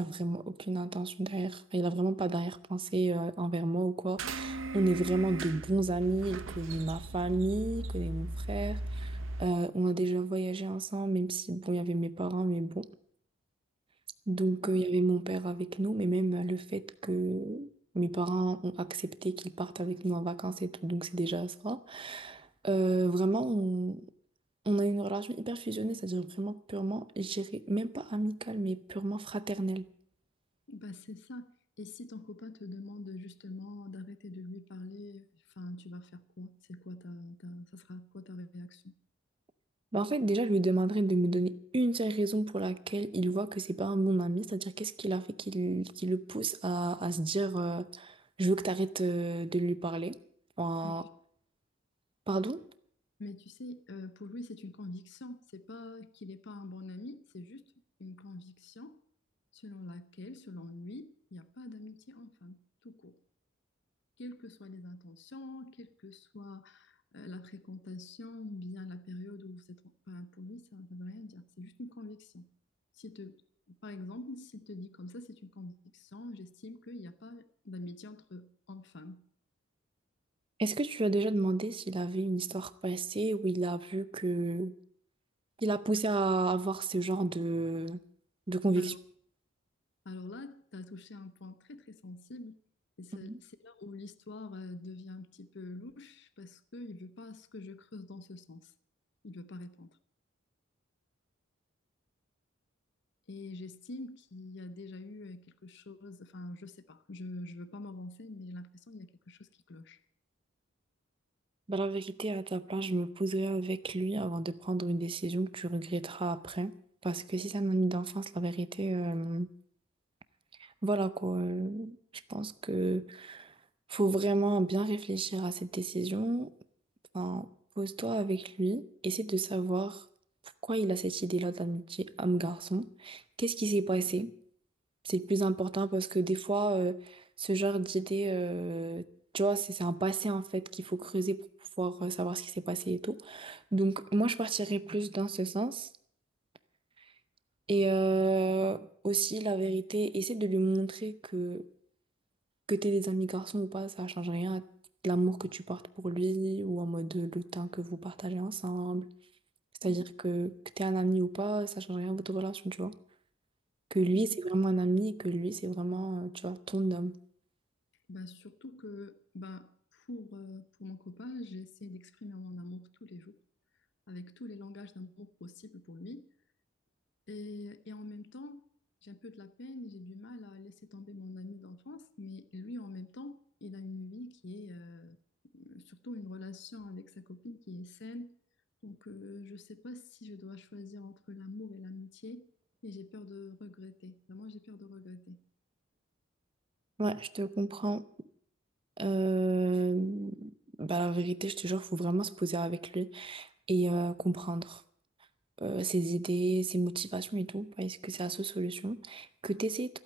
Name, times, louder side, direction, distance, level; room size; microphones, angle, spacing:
voice 1, 0.0-12.9 14.3-24.0 24.7-29.8 39.9-50.2 50.6-51.0 52.3-52.6 80.6-84.7 85.6-88.0 88.5-88.9 93.2-93.4 111.7-116.7 117.0-119.5 120.8-122.0 122.3-123.5 123.9-126.5 127.1-127.5 127.8-130.0 130.6-134.3 135.0-139.1 139.3-141.4 141.8-145.9 147.7-151.6 152.7-154.6 155.0-159.1 159.8-163.0 163.9-167.2 197.0-198.0 199.0-200.5 200.8-204.8 205.6-210.0, right 2 dB, 25° right, 0.6 m, -31 dB
sound 1, 4.2-9.5, right 2 dB, 70° right, 0.8 m, -38 dB
voice 2, 30.7-31.5 31.8-38.9 50.8-51.0 53.2-57.7 58.0-59.0 59.5-63.2 64.2-72.5 72.9-73.4 73.7-79.2 88.8-89.0 90.0-92.6 93.0-98.7 99.2-100.0 103.3-110.0 159.8-160.0 164.1-164.4 168.1-173.4 174.1-176.3 177.3-178.6 179.0-185.2 185.5-188.3 188.8-192.5 192.8-195.4, left 2 dB, 60° left, 0.7 m, -45 dB
15.0 x 8.6 x 8.8 m
head